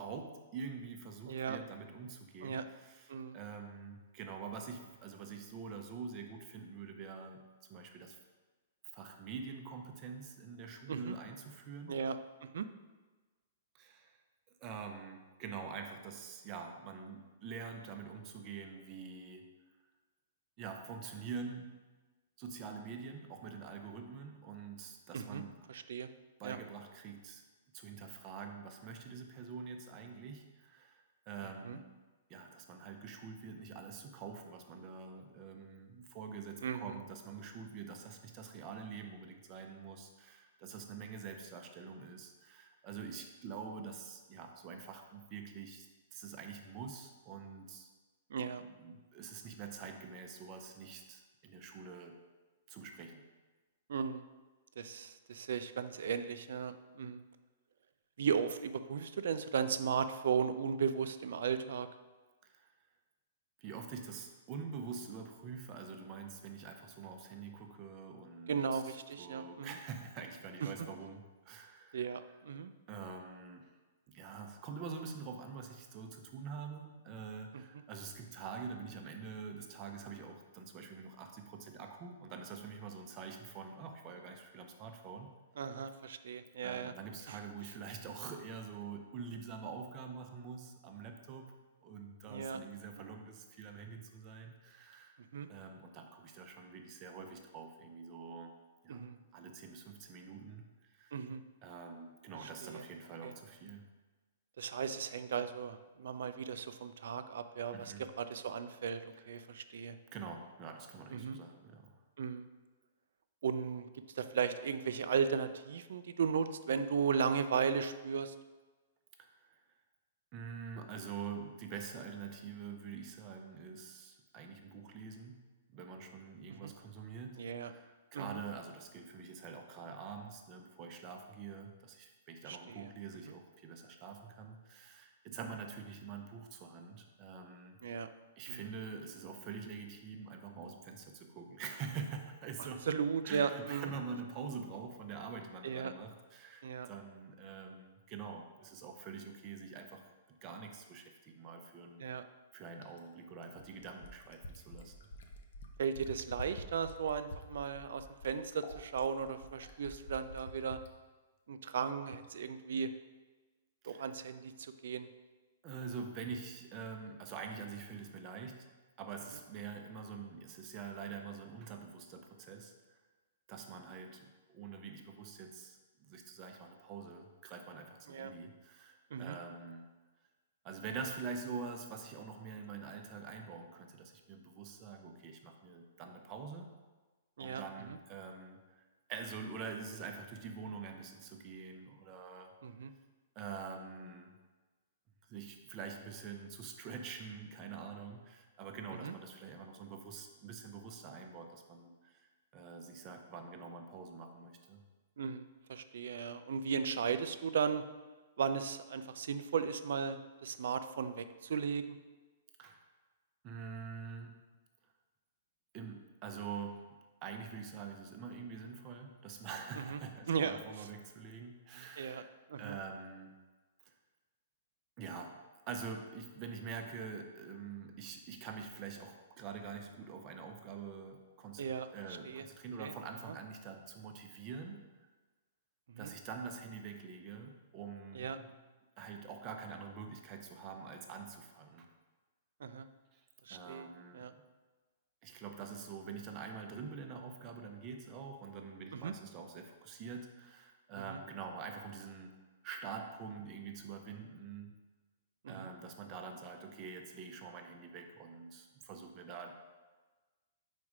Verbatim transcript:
überhaupt irgendwie versucht wird, Ja. damit umzugehen. Ja. Mhm. Ähm, genau, aber was ich also, was ich so oder so sehr gut finden würde, wäre zum Beispiel das Fach Medienkompetenz in der Schule Mhm. einzuführen. Ja. Mhm. Ähm, genau, einfach, dass, ja, man lernt, damit umzugehen, wie, ja, funktionieren soziale Medien, auch mit den Algorithmen und dass man Mhm. Verstehe. Ja. beigebracht kriegt, zu hinterfragen: „Was möchte diese Person jetzt eigentlich?“ Ähm, Mhm. ja, dass man halt geschult wird, nicht alles zu kaufen, was man da, ähm, vorgesetzt bekommt, Mhm. dass man geschult wird, dass das nicht das reale Leben unbedingt sein muss, dass das 'ne Menge Selbstdarstellung ist. Also, ich glaube, dass, ja, so ein Fach wirklich dass es eigentlich 'n Muss und Ja. es ist nicht mehr zeitgemäß, so was nicht in der Schule zu besprechen. Mhm. Das das sehe ich ganz ähnlich, ja. Mhm. Wie oft überprüfst du denn so dein Smartphone unbewusst im Alltag? Wie oft ich das unbewusst überprüfe? Also, du meinst, wenn ich einfach so mal aufs Handy gucke und Genau richtig, ja. so Mhm. eigentlich gar nicht weiß, warum? Ja. Mhm. Ähm, ja, es kommt immer so 'n bisschen drauf an, was ich so zu tun habe. Äh, Mhm. also, es gibt Tage, da bin ich am Ende des Tages habe ich auch dann zum Beispiel nur noch achtzig Prozent Akku und dann ist das für mich immer so 'n Zeichen von: „Ach, ich war ja gar nicht so viel am Smartphone.“ Aha, verstehe. Ja, Ähm, dann ja. gibt's Tage, wo ich vielleicht auch eher so unliebsame Aufgaben machen muss am Laptop und da es dann irgendwie Ja. sehr verlockend ist, viel am Handy zu sein. Mhm. Ähm, und dann gucke ich da schon wirklich sehr häufig drauf, irgendwie so, ja, Mhm. alle zehn bis fünfzehn Minuten. Mhm. Ähm, genau, und das ist dann auf Verstehe, jeden Fall auch okay. zu viel. Das heißt, es hängt also immer mal wieder so vom Tag ab, ja, was Mhm. gerade so anfällt. Okay, verstehe. Genau, ja, das kann man eigentlich so Mhm. sagen, ja. Mhm. Und gibt's da vielleicht irgendwelche Alternativen, die du nutzt, wenn du Langeweile spürst? Hm, also, die beste Alternative, würde ich sagen, ist eigentlich 'n Buch lesen, wenn man schon irgendwas Mhm. konsumiert. Ja. Grade Mhm. also, das gilt für mich jetzt halt auch grade abends, ne, bevor ich schlafen gehe, dass ich, wenn ich da noch 'n Buch Verstehe. lese, ich Mhm. auch viel besser schlafen kann. Jetzt hat man natürlich nicht immer 'n Buch zur Hand. Ähm, Ja. ich Mhm. finde, es ist auch völlig legitim, einfach mal aus'm Fenster zu gucken. Also, Absolut, ja. wenn man Mhm. mal 'ne Pause braucht von der Arbeit, die man grade Ja. macht, Ja. dann, ähm, genau, ist es auch völlig okay, sich einfach mit gar nix zu beschäftigen, mal für 'n Ja. für einen Augenblick oder einfach die Gedanken schweifen zu lassen. Fällt dir das leichter, so einfach mal aus'm Fenster zu schauen oder verspürst du dann da wieder 'n Drang, jetzt irgendwie doch ans Handy zu gehen? Also, wenn ich, ähm also, eigentlich an sich fällt es mir leicht, aber es ist Mhm. mehr immer so 'n es ist ja leider immer so 'n unterbewusster Prozess, dass man halt, ohne wirklich bewusst jetzt sich zu sagen: „Ich mache 'ne Pause“, greift man einfach zum Ja. Handy. Mhm. Ähm, also, wäre das vielleicht so was, was ich auch noch mehr in meinen Alltag einbauen könnte, dass ich mir bewusst sage: „Okay, ich mache mir dann 'ne Pause und Ja. dann, Mhm. ähm“ also, oder ist es einfach durch die Wohnung ein bisschen zu gehen oder, Mhm. ähm, sich vielleicht 'n bisschen zu stretchen, keine Ahnung. Aber genau, dass man das Mhm. vielleicht einfach noch so 'n bewusst 'n bisschen bewusster einbaut, dass man, äh, sich sagt, wann genau man Pause machen möchte. Mhm. Verstehe, ja. Und wie entscheidest du dann, wann es einfach sinnvoll ist, mal das Smartphone wegzulegen? Hm im also, eigentlich würde ich sagen, es ist immer irgendwie sinnvoll, das Sma Mhm. Ja. Smartphone mal wegzulegen. Ja. Mhm. Ähm ja, also, ich wenn ich merke, ähm, ich ich kann mich vielleicht auch grade gar nicht so gut auf eine Aufgabe konzen Ja, äh, verstehe. konzentrieren oder von Okay. Anfang Aha. an mich da zu motivieren dass ich Mhm. dann das Handy weglege, um Ja. halt auch gar keine andere Möglichkeit zu haben, als anzufangen. Aha. Verstehe, Ähm, ja. ich glaube, das ist so wenn ich dann einmal drin bin in der Aufgabe, dann geht's auch und dann bin ich Mhm. meistens da auch sehr fokussiert. Ähm, Mhm. genau, aber einfach um diesen Startpunkt irgendwie zu überwinden, ähm, Mhm. dass man da dann sagt: „Okay, jetzt lege ich schon mal mein Handy weg und versuche mir da“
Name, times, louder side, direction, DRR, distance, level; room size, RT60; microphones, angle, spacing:
voice 1, 0.0-7.4 7.7-8.2 8.9-12.0 13.7-14.1 14.6-19.5 20.6-21.7 22.4-25.5 26.4-27.4 27.7-31.9 32.3-45.9 46.1-47.9 48.6-52.2 52.7-53.2 62.4-62.7 63.6-72.1 72.9-73.7 74.1-85.3 85.6-85.7 86.6-91.5 91.8-95.2 95.5-98.5 98.8-99.0 99.3-101.1 101.6-103.8 107.7-108.0 110.1-112.0 119.2-119.6 120.3-125.4 125.7-137.8 138.4-142.8 143.2-152.0 152.5-155.0 163.8-164.1 165.6-168.7 169.0-173.0 173.5-179.9 180.6-186.7 187.4-192.5 193.4-194.3 195.3-204.8 212.6-212.8 213.4-214.4 215.7-216.9 217.2-222.3 222.6-223.3 223.8-223.9 225.0-225.4 225.7-231.6 231.9-234.8 236.0-238.5 239.0-241.9 243.1-243.2 243.5-244.3 245.2-252.3 252.6-254.8 255.5-259.5, right 6 dB, 30° right, 4 dB, 0.6 m, -46 dB
voice 2, 1.3-1.6 2.4-2.7 3.1-3.4 10.9-11.2 11.9-12.7 25.1-25.4 25.7-26.1 26.4-26.6 31.6-31.8 36.6-37.0 48.3-48.6 53.9-54.3 54.8-57.2 58.2-61.9 68.5-69.8 70.6-70.7 71.9-72.7 77.5-77.6 85.6-86.9 87.3-87.4 92.3-92.6 95.3-95.5 98.9-99.2 101.1-101.4 102.4-102.8 103.2-103.3 104.6-110.0 111.1-111.4 112.2-112.5 113.4-118.3 126.6-126.7 127.4-127.7 128.1-128.4 132.5-132.9 137.8-138.1 138.5-138.6 142.9-143.9 145.6-145.9 146.6-146.9 152.0-152.2 155.8-160.8 161.5-162.9 163.9-165.1 178.1-178.3 179.1-179.4 187.4-188.0 192.6-192.9 199.0-199.1 205.2-207.8 208.4-212.0 219.8-220.0 220.3-220.9 222.0-222.2 222.5-222.8 231.6-232.5 232.8-232.9 233.3-233.4 235.9-236.1 238.1-238.4 242.6-242.9 243.5-244.3 248.9-249.1 251.1-251.2 255.4-255.7, right 6 dB, 75° right, 11 dB, 0.4 m, -36 dB
Fill (with liquid), 152.8-160.9 162.2-162.3, left 1 dB, 70° left, 0.7 m, -48 dB
4.8 x 4.2 x 4.9 m, 1.3 s
hypercardioid pair, 160°, 0 cm